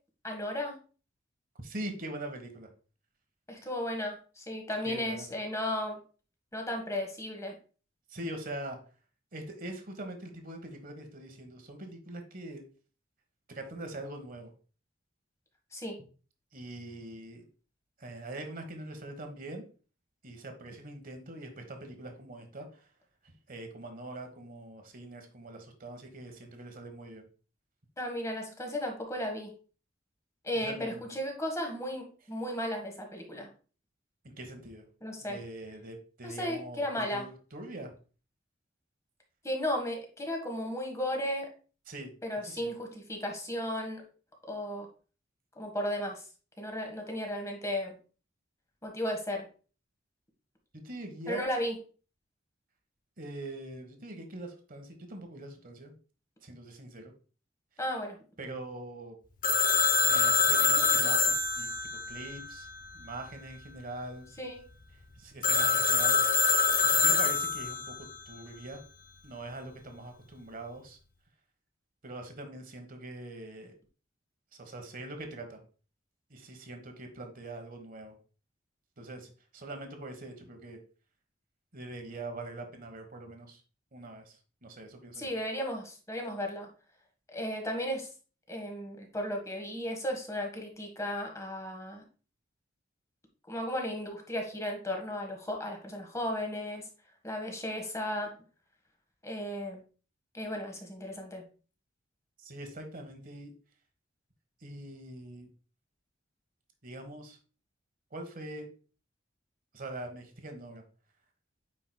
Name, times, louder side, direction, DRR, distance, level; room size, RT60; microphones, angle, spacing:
voice 1, 0.2-0.8 3.5-6.0 6.5-7.5 15.7-15.9 28.0-29.5 30.4-33.5 35.0-35.4 36.2-37.3 39.4-41.5 42.2-44.0 44.5-44.9 45.5-46.2 46.6-48.0 48.8-49.5 51.3-51.7 57.8-58.2 64.4-64.6 85.2-86.7 87.3-88.1 88.5-92.0 93.5-96.8 97.2-98.3 99.2-99.8 100.3-101.4, left 1 dB, 15° left, 2 dB, 1.5 m, -35 dB
voice 2, 1.6-2.7 4.8-5.3 8.1-8.8 9.3-12.6 13.5-14.5 16.5-17.4 18.0-19.6 20.2-22.8 23.2-27.3 30.5-31.1 34.2-34.9 35.3-37.9 41.9-42.1 42.4-42.7 50.7-51.4 53.2-55.9 56.4-57.1 58.4-59.1 60.0-61.7 62.1-62.7 62.9-64.3 65.2-66.5 66.8-68.8 69.2-71.0 72.0-73.7 74.5-75.6 76.3-78.1 79.0-80.8 81.7-83.6 83.9-85.3 102.4-103.5 104.6-105.5 106.8-107.4 108.1-108.7 109.7-110.8, right 1 dB, 45° right, 5 dB, 1.3 m, -43 dB
Telephone, 59.4-63.1 65.4-68.0, left 4 dB, 45° left, 0.9 m, -25 dB
8.9 x 5.0 x 2.3 m, 0.37 s
head